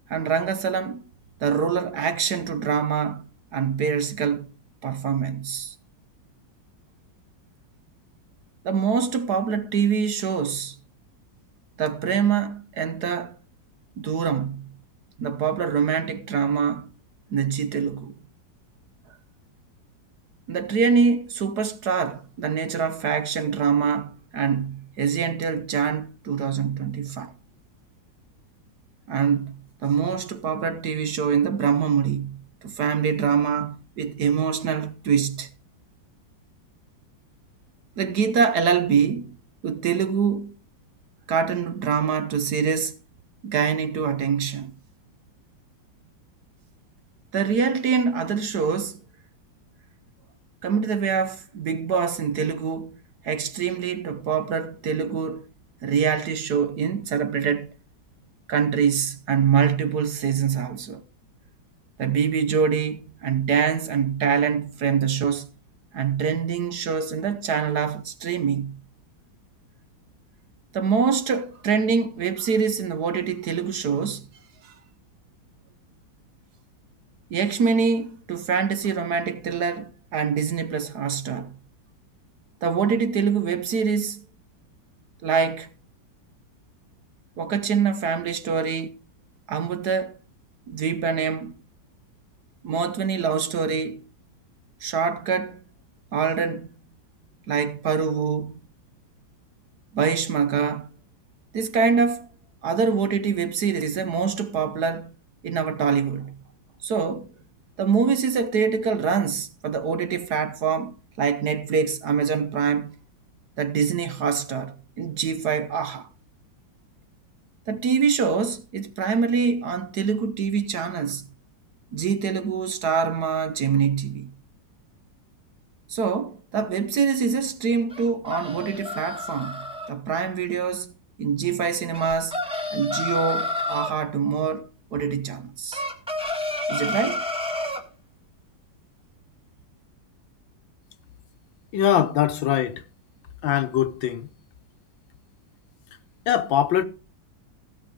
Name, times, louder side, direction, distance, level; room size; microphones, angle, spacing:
voice 1, 0.1-1.0 1.4-4.5 4.8-5.7 8.6-10.8 11.8-13.3 14.0-14.7 15.2-16.9 17.3-18.1 20.5-27.3 29.1-35.5 38.0-39.4 39.6-40.5 41.3-43.0 43.4-44.7 47.3-49.0 50.6-52.9 53.2-55.5 55.8-57.7 58.5-61.0 62.0-65.5 65.9-68.8 70.7-74.3 74.6-74.7 77.3-81.6 82.6-84.2 85.2-85.7 87.4-88.9 89.5-90.2 90.7-91.5 92.6-94.0 94.8-95.6 96.1-96.7 97.5-98.6 99.9-100.9 101.5-102.3 102.6-105.1 105.4-106.4 106.8-107.3 107.8-112.9 113.6-116.1 117.7-121.2 121.9-124.3 125.9-130.9 131.2-132.4 132.7-135.8 136.7-137.2, right 6 dB, 60° right, 1.3 m, -24 dB
sound 1, 127.9-129.9 131.9-134.0 135.7-137.9, left 2 dB, 5° right, 1.1 m, -29 dB
voice 2, 141.7-142.8 143.4-144.3 146.3-146.8, left 10 dB, 80° left, 1.7 m, -22 dB
15.5 x 6.5 x 5.2 m
omnidirectional pair, 2.1 m